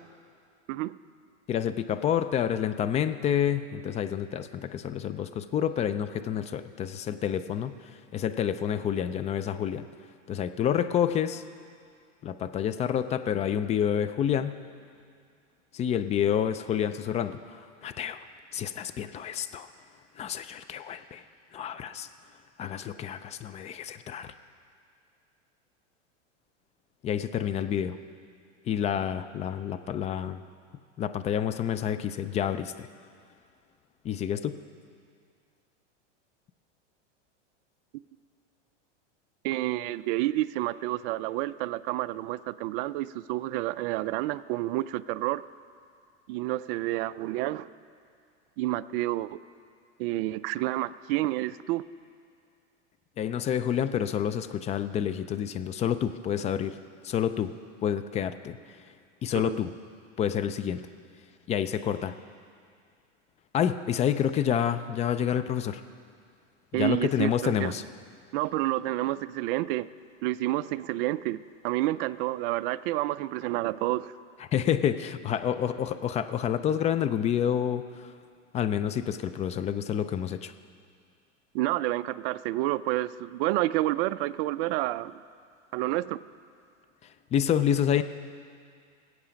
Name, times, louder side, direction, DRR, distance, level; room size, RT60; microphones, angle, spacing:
voice 1, 1.5-7.8 8.1-9.9 10.3-11.4 12.2-14.6 15.7-18.2 18.5-19.7 20.2-21.2 21.5-22.1 22.6-24.3 27.0-28.0 28.7-30.4 31.0-32.9 34.0-34.6 53.2-56.8 57.0-57.5 57.8-58.6 59.2-59.7 60.2-60.8 61.5-62.1 63.5-65.8 66.7-67.8 74.5-77.8 78.5-80.5 87.3-88.0, left 9 dB, 20° left, 11 dB, 0.3 m, -28 dB
voice 2, 39.4-45.4 46.3-47.7 48.6-49.4 50.0-51.8 59.4-59.6 66.7-67.7 68.3-69.9 70.2-71.4 71.6-74.1 81.5-85.2 85.7-86.2, right 16 dB, 50° right, 14 dB, 0.4 m, -29 dB
19.5 x 8.2 x 5.1 m, 2.2 s
hypercardioid pair, 110°, 36 cm